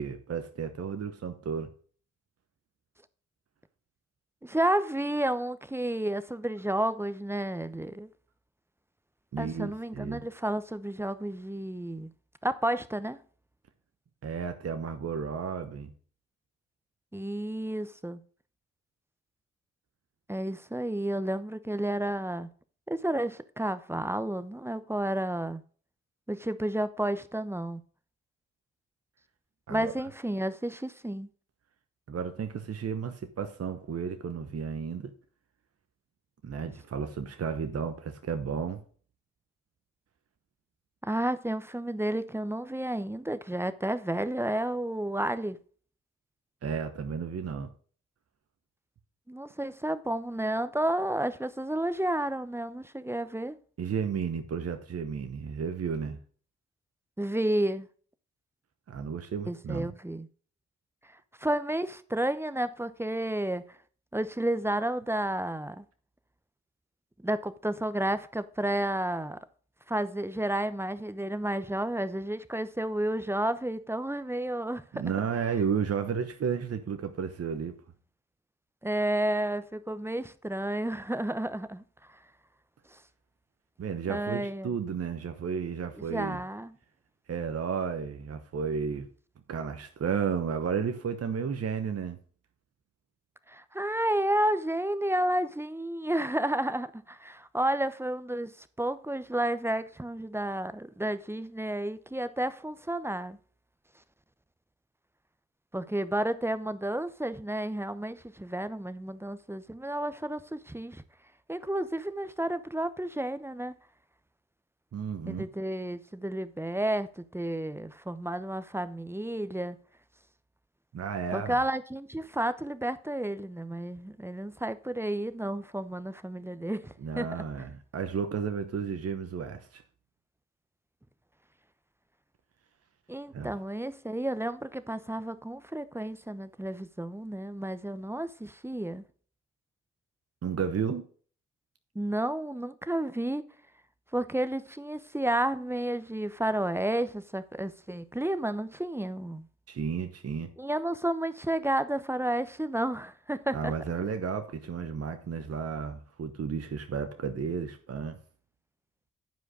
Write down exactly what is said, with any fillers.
Parece que tem até o Rodrigo Santoro. Já vi é um que é sobre jogos, né? Ele- ah, se eu não me Isso, engano, ele isso. fala sobre jogos de aposta, né? É, até a Margot Robbie. Isso, é isso aí. Eu lembro que ele era. Esse era ch- cavalo? Não lembro qual era o tipo de aposta, não. Mas Agora, enfim, eu assisti sim. agora eu tenho que assistir Emancipação com ele, que eu não vi ainda, né? De fala sobre escravidão, parece que é bom. Ah, tem um filme dele que eu não vi ainda, que já é até velho, é o Ali. É, eu também não vi não. Não sei se é bom, né? Eu tô- As pessoas elogiaram, né? Eu não cheguei a ver. E Gemini, Projeto Gemini, já viu, né? Vi, Ah, não gostei muito esse aí eu não. vi. Foi meio estranho, né? Porque utilizaram da, da computação gráfica para fazer gerar a imagem dele mais jovem. Mas a gente conheceu o Will jovem, então é meio. Não, é, e o jovem era diferente daquilo que apareceu ali, pô. É, ficou meio estranho. Bem, ele já foi de Ai, tudo, né? Já foi, já foi já. herói, já foi canastrão, agora ele foi também o gênio, né? Ai, é o Gênio e Aladinha. Olha, foi um dos poucos live actions da, da Disney aí que até funcionaram. Porque, embora tenha mudanças, né? E realmente tiveram umas mudanças assim, mas elas foram sutis. Inclusive na história do próprio Gênio, né? Ele Uhum. ter sido liberto, ter formado uma família. Ah, Porque o é. Aladdin de fato liberta ele, né? Mas ele não sai por aí, não, formando a família dele. Não, é. As Loucas Aventuras de James West. É. Então, esse aí eu lembro que passava com frequência na televisão, né? Mas eu não assistia. Nunca viu? Não, nunca vi. Porque ele tinha esse ar meio de faroeste, essa- esse clima, não tinha? Tinha, tinha. E eu não sou muito chegada a faroeste, não. Ah, mas era legal, porque tinha umas máquinas lá futurísticas pra época deles, pá.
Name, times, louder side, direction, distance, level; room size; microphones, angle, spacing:
voice 1, 0.0-1.7 9.3-10.2 14.2-15.9 29.7-29.9 32.1-35.1 36.4-38.8 46.6-47.7 53.8-56.2 58.9-59.9 74.9-77.8 83.8-86.4 87.3-89.1 89.5-92.2 114.9-115.5 120.9-121.6 127.0-129.8 133.3-133.5 140.4-141.0 149.7-150.5 153.5-158.2, right 6 dB, 55° right, 1.0 m, -33 dB
voice 2, 4.4-8.1 9.4-12.1 12.4-13.2 17.1-18.2 20.3-22.5 22.9-25.6 26.3-27.8 29.7-31.3 41.0-45.6 49.3-53.6 57.2-57.9 59.5-60.3 61.4-63.6 64.1-65.8 67.2-69.4 69.9-75.0 78.8-81.8 82.9-83.0 84.1-84.7 86.0-86.7 93.5-103.4 105.7-111.0 111.5-113.7 115.3-119.8 121.3-127.4 133.1-139.0 141.9-143.4 144.1-149.5 150.6-153.7, right 1 dB, 10° right, 0.9 m, -31 dB
9.3 x 5.0 x 6.3 m
supercardioid pair, 45°, 30 cm